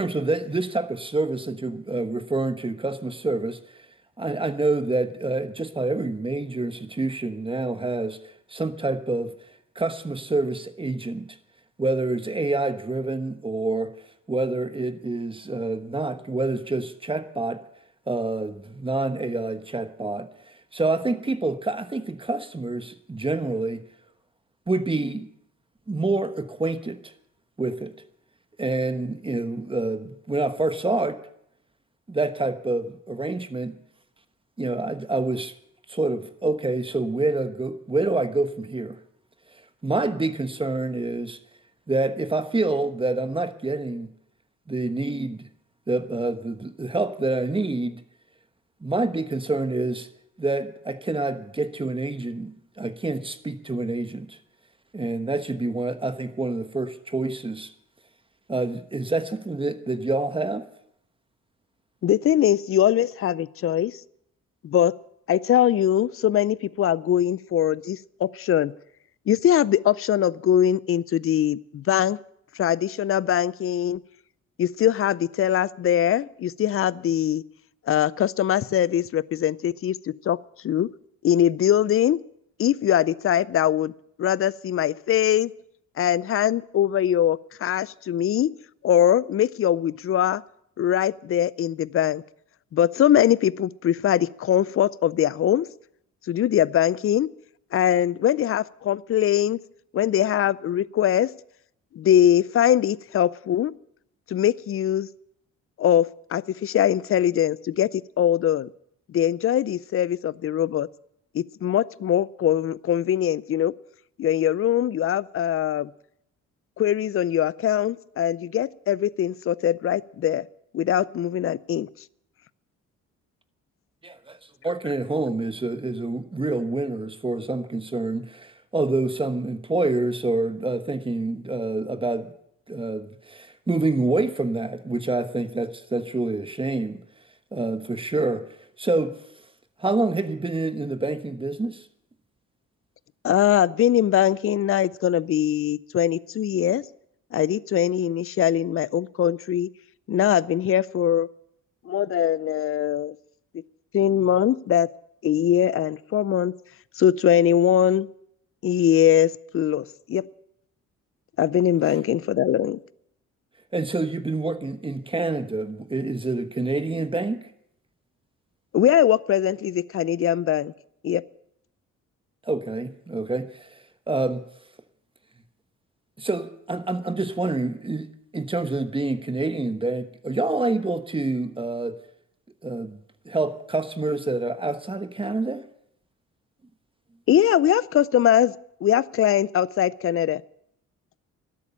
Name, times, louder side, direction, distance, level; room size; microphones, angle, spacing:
voice 1, 0.0-3.6 4.2-8.2 8.5-9.3 9.7-11.3 11.8-13.9 14.3-17.6 18.1-23.8 24.7-25.3 25.9-27.1 27.6-27.9 28.6-31.2 32.1-33.8 34.6-35.5 35.9-39.0 39.8-41.4 41.9-44.1 44.7-45.5 45.9-48.0 48.8-50.1 50.4-54.4 54.9-57.7 58.5-60.6 124.0-124.4 124.6-132.3 132.7-137.0 137.5-138.5 138.8-139.2 139.8-141.8 163.7-167.4 172.5-173.8 174.1-174.4 176.2-182.0 182.6-183.0 183.2-185.6, right 2 dB, 15° right, 1.1 m, -27 dB
voice 2, 62.0-64.0 64.6-65.0 65.3-68.7 69.3-72.2 72.6-74.0 74.6-77.4 77.9-80.4 80.6-80.9 81.2-82.2 82.6-83.9 84.2-85.5 86.0-88.5 88.8-90.4 90.8-92.2 92.7-95.7 96.3-97.3 97.7-99.6 99.9-101.3 101.9-103.7 104.3-105.1 105.8-108.7 109.1-110.9 111.3-113.7 114.2-115.9 116.8-120.4 120.7-121.9 143.2-146.8 147.3-149.7 150.1-151.3 151.9-153.1 153.9-154.9 155.2-156.6 157.0-158.1 158.6-160.2 161.4-162.8 168.7-170.7 171.0-171.2 187.3-188.5 188.8-190.4, left 10 dB, 45° left, 0.5 m, -21 dB
12.5 x 8.5 x 9.9 m
cardioid pair, 90°, 30 cm